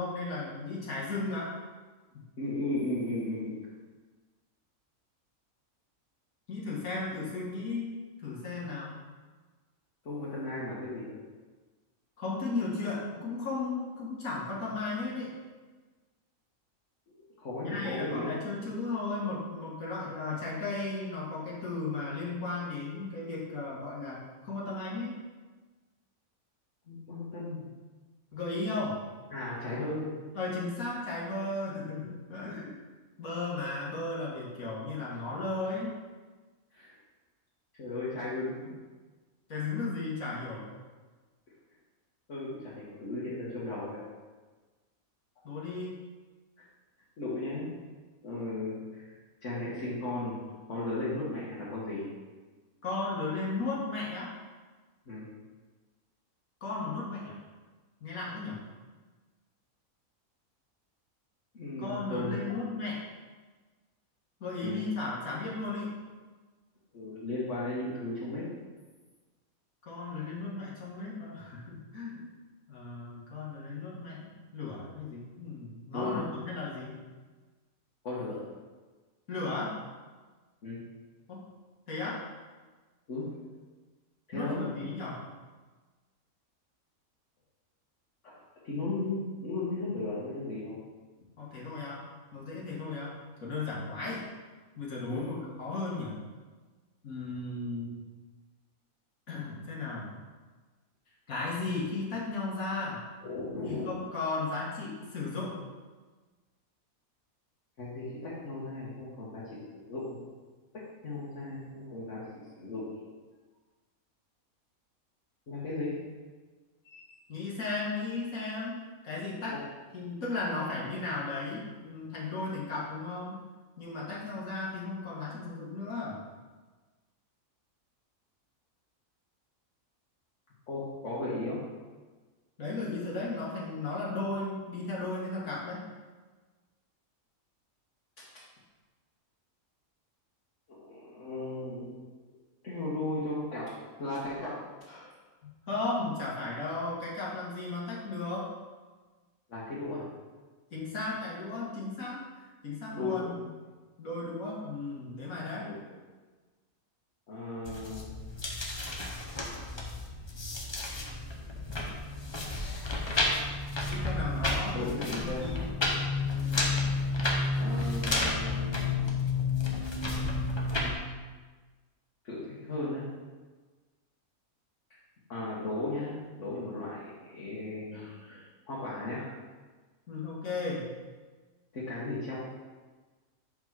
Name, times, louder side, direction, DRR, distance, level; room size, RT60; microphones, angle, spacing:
voice 1, 0.0-1.5 2.1-2.2 6.5-9.0 12.2-15.3 17.6-25.1 28.3-29.0 30.3-32.8 33.2-35.9 39.5-40.7 45.4-46.0 52.8-54.3 56.6-57.4 58.0-58.6 61.8-63.0 64.4-65.9 69.8-72.3 72.7-77.0 79.3-79.8 81.3-81.4 81.9-82.2 84.3-85.2 91.4-92.0 92.3-93.2 93.4-94.2 94.8-96.2 97.0-97.9 99.3-100.2 101.3-103.0 103.6-105.6 117.3-118.8 119.0-119.6 119.9-123.4 123.8-126.2 132.6-135.9 145.4-148.5 150.7-153.4 154.0-155.7 163.9-165.7 180.1-180.8, left 3 dB, 75° left, -5 dB, 1.8 m, -35 dB
voice 2, 2.4-3.5 10.0-11.1 17.1-18.3 26.9-27.6 29.3-30.1 36.7-37.0 37.8-38.6 42.3-44.0 47.2-47.7 48.2-49.1 49.4-50.4 50.7-52.1 55.1-55.3 61.5-62.6 64.6-64.8 66.9-68.5 75.9-76.2 78.0-78.4 80.6-80.8 83.1-83.3 84.3-84.6 88.2-88.4 88.6-90.8 95.1-95.3 103.2-103.9 107.8-110.2 110.7-112.9 115.5-116.0 116.8-117.1 119.5-119.6 130.7-131.6 140.7-142.0 142.6-144.6 144.9-145.1 149.5-150.1 152.9-153.3 155.6-156.0 157.3-158.0 164.7-165.5 167.5-169.0 172.2-173.1 175.3-179.3 181.7-182.4, left 2 dB, 60° left, -8 dB, 1.6 m, -36 dB
sound 1, 157.6-170.9, left 3 dB, 25° left, 0.6 m, -31 dB
4.8 x 4.6 x 6.0 m, 1.3 s
omnidirectional pair, 1.5 m